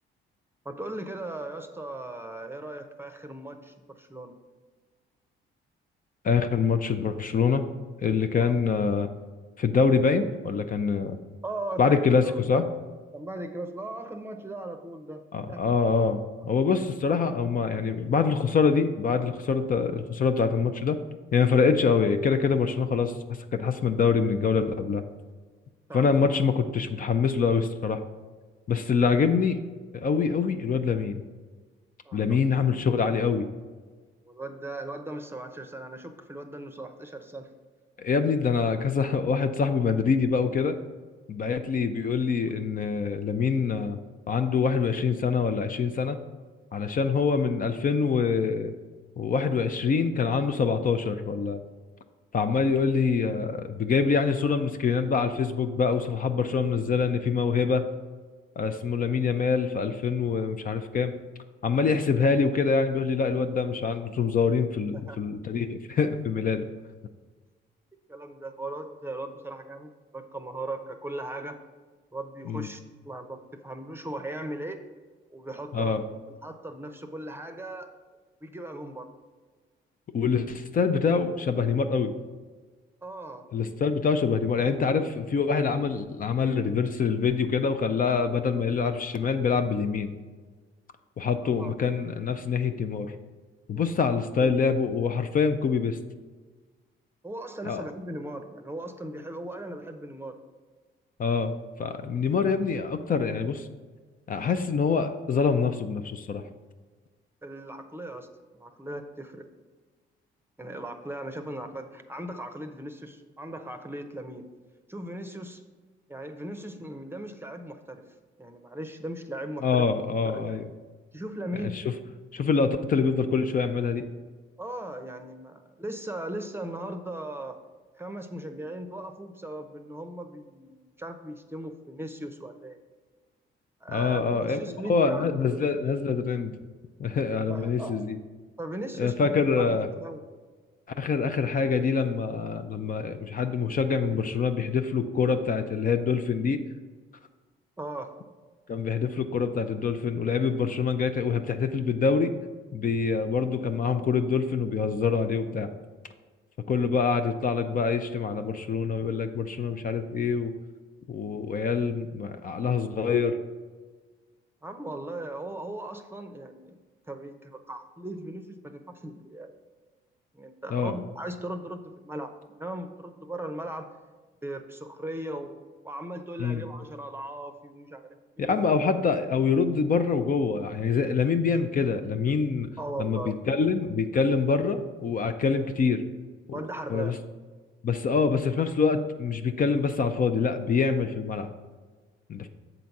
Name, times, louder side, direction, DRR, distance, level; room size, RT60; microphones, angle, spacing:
voice 1, 0.6-4.3 8.4-8.5 11.4-12.4 13.1-15.6 25.9-26.1 32.1-32.4 34.2-37.5 64.9-65.2 68.1-71.6 72.1-74.8 75.3-77.9 78.4-79.1 83.0-83.5 91.4-91.7 93.7-93.9 94.4-94.5 97.2-100.4 107.4-108.3 108.5-109.5 110.6-114.4 114.9-115.6 116.1-118.1 118.4-119.8 120.2-120.6 121.1-121.9 124.6-127.6 128.0-132.8 133.8-135.6 137.5-138.1 138.6-140.2 147.8-148.2 164.6-166.8 167.1-169.5 170.3-173.9 174.4-178.1 178.4-178.7 182.8-183.4 186.5-187.2, right 1 dB, 10° right, 7 dB, 0.7 m, -38 dB
voice 2, 6.2-7.7 8.0-9.1 9.6-11.2 11.8-12.6 15.3-21.0 21.3-23.1 23.5-25.0 25.9-28.0 28.7-29.6 29.9-31.2 32.1-33.5 38.0-40.7 41.3-44.0 44.3-46.2 46.7-48.7 49.2-51.6 52.3-57.8 58.6-61.1 61.6-66.7 72.5-72.7 75.7-76.0 80.1-82.1 83.5-90.1 91.2-93.1 93.7-96.0 97.6-97.8 101.2-101.5 101.8-103.7 104.3-106.5 119.6-120.7 121.6-121.9 122.3-124.0 133.9-134.6 134.9-136.5 137.0-138.2 139.0-139.9 141.0-146.6 148.7-152.3 152.7-155.7 156.7-160.5 161.1-163.4 170.7-171.0 176.4-176.6 178.4-182.7 183.0-186.0 186.9-187.2 187.8-191.5 192.3-192.5, left 5 dB, 45° left, 8 dB, 0.5 m, -25 dB
7.5 x 4.0 x 5.8 m, 1.4 s
cardioid pair, 90°, 20 cm